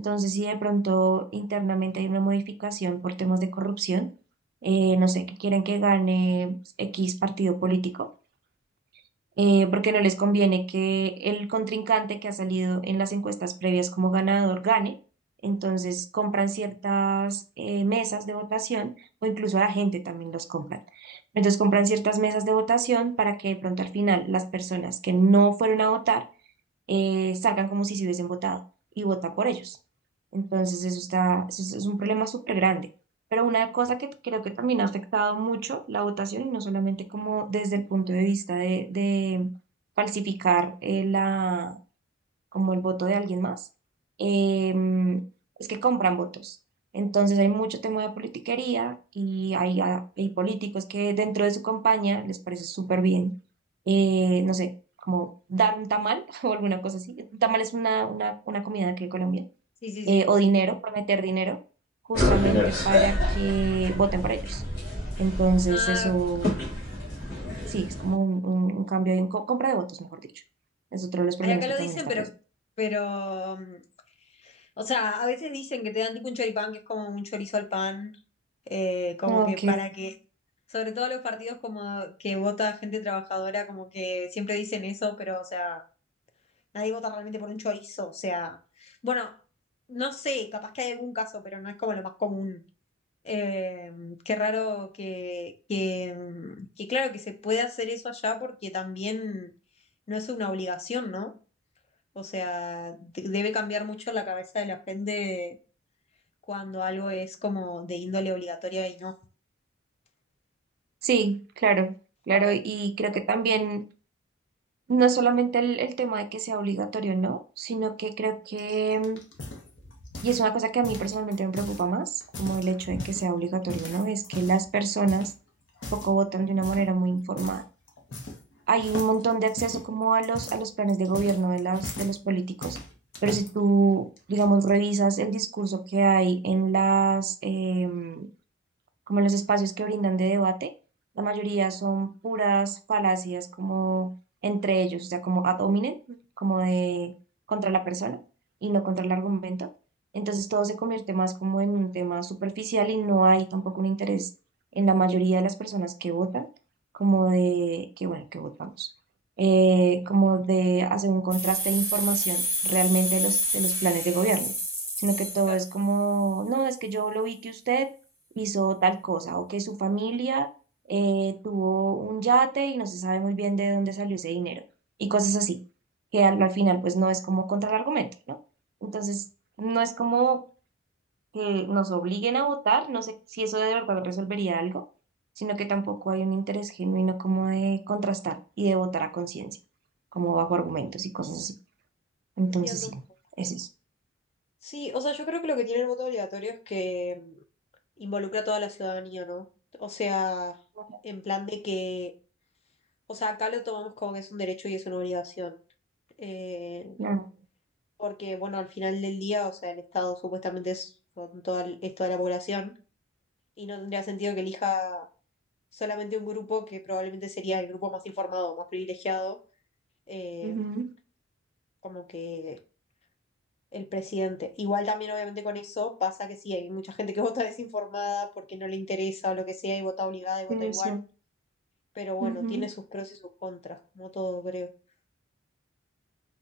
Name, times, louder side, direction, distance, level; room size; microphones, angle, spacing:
voice 1, 0.0-4.1 4.6-8.1 9.4-15.0 15.4-18.9 19.2-26.2 26.9-28.6 29.0-29.8 30.3-32.9 33.3-39.5 40.0-41.8 42.5-43.6 44.2-45.2 45.6-46.6 46.9-53.3 53.9-54.7 55.0-59.4 60.1-61.6 62.1-64.6 65.2-66.6 67.7-70.2 70.9-72.2 79.3-79.8 111.0-111.9 112.3-113.8 114.9-119.2 120.2-125.3 125.9-127.6 128.7-132.8 133.2-138.3 139.1-140.7 141.2-144.1 144.4-145.9 146.4-147.1 147.5-148.2 148.6-149.7 150.1-154.3 154.8-156.5 156.9-158.9 159.4-164.5 165.0-167.9 168.4-170.5 170.9-174.6 175.0-175.6 176.1-178.4 178.8-179.2 179.6-180.4 181.3-184.8 185.4-189.6 190.1-191.5 192.4-193.0 193.4-193.7 200.9-201.0 207.0-207.3 220.4-220.9 230.5-231.0 232.2-232.7, right 4 dB, 50° right, 0.3 m, -25 dB
voice 2, 59.8-60.2 65.7-66.1 71.4-72.3 72.8-73.8 74.4-78.1 78.7-80.1 80.7-85.8 86.7-89.4 89.9-92.6 93.2-99.5 100.1-101.3 102.2-105.6 106.5-109.1 112.3-112.6 165.5-165.6 192.6-192.9 194.6-197.4 198.0-199.4 199.8-200.6 201.0-202.1 203.1-205.6 206.2-207.0 208.0-210.9 211.2-212.7 213.6-215.1 215.7-219.4 220.1-220.6 221.8-222.6 223.7-231.0 232.0-234.7, left 3 dB, 30° left, 0.4 m, -31 dB
sound 1, 62.1-68.1, left 2 dB, 50° left, 1.5 m, -27 dB
sound 2, 118.6-120.5 120.8-121.8 122.2-123.3 123.7-124.7 125.1-125.3 125.8-126.1 126.6-126.9 127.4-127.6 127.9-128.5 128.8-132.2 132.6-133.5 134.2-134.7, left 2 dB, 65° left, 0.8 m, -38 dB
sound 3, 161.3-166.1, equal, 10° left, 1.1 m, -28 dB
3.6 x 2.1 x 2.6 m
head